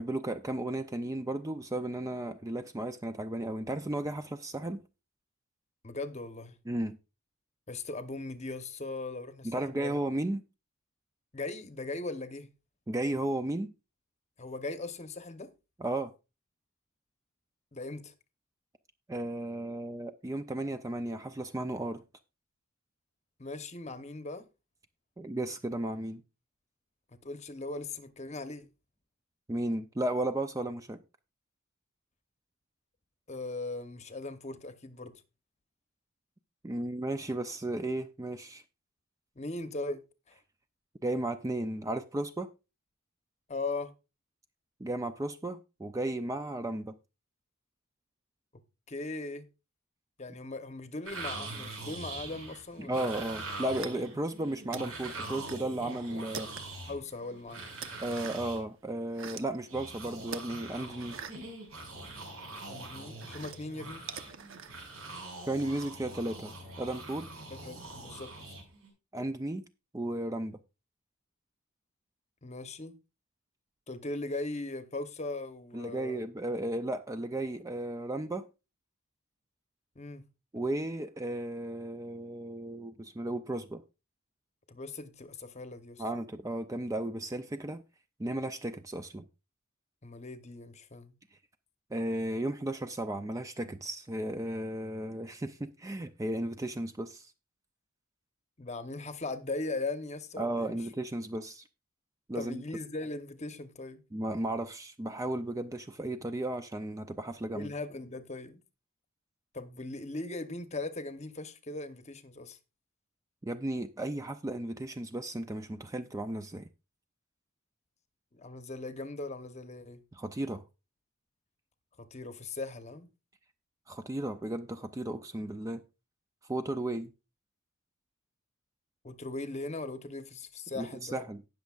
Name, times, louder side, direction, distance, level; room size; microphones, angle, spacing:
voice 1, 0.0-4.8 6.7-7.0 9.4-10.4 12.9-13.7 15.8-16.1 19.1-22.0 25.2-26.2 29.5-31.0 36.6-38.6 41.0-42.5 44.8-46.9 52.8-56.5 58.0-61.2 65.5-67.3 69.1-69.6 69.9-70.6 75.7-78.5 80.5-83.8 86.0-87.8 88.2-89.2 91.9-97.3 100.4-101.6 102.3-102.6 104.1-107.7 113.4-116.7 120.1-120.6 123.9-125.8 126.5-127.1 130.7-131.4, right 1 dB, 15° right, 0.4 m, -34 dB
voice 2, 5.8-6.6 7.7-10.0 11.3-12.5 14.4-15.5 17.7-18.1 23.4-24.5 27.1-28.7 33.3-35.2 39.4-40.0 40.3-40.4 43.5-43.9 48.9-49.5 50.2-53.3 56.9-57.7 62.7-64.1 67.5-68.3 72.4-73.0 73.9-76.2 80.0-80.2 84.7-86.0 90.0-91.1 98.6-100.8 102.3-104.0 107.5-108.6 109.5-112.6 118.3-120.0 122.0-123.1 129.0-131.3, left 2 dB, 30° left, 0.9 m, -39 dB
sound 1, 51.0-58.6 59.7-68.9, right 2 dB, 85° right, 5.7 m, -43 dB
sound 2, 53.7-54.3 54.7-55.7 56.0-56.9 57.3-58.6 59.0-59.6 60.3-62.3 62.6-66.1, right 6 dB, 60° right, 0.9 m, -44 dB
18.5 x 6.4 x 2.4 m
head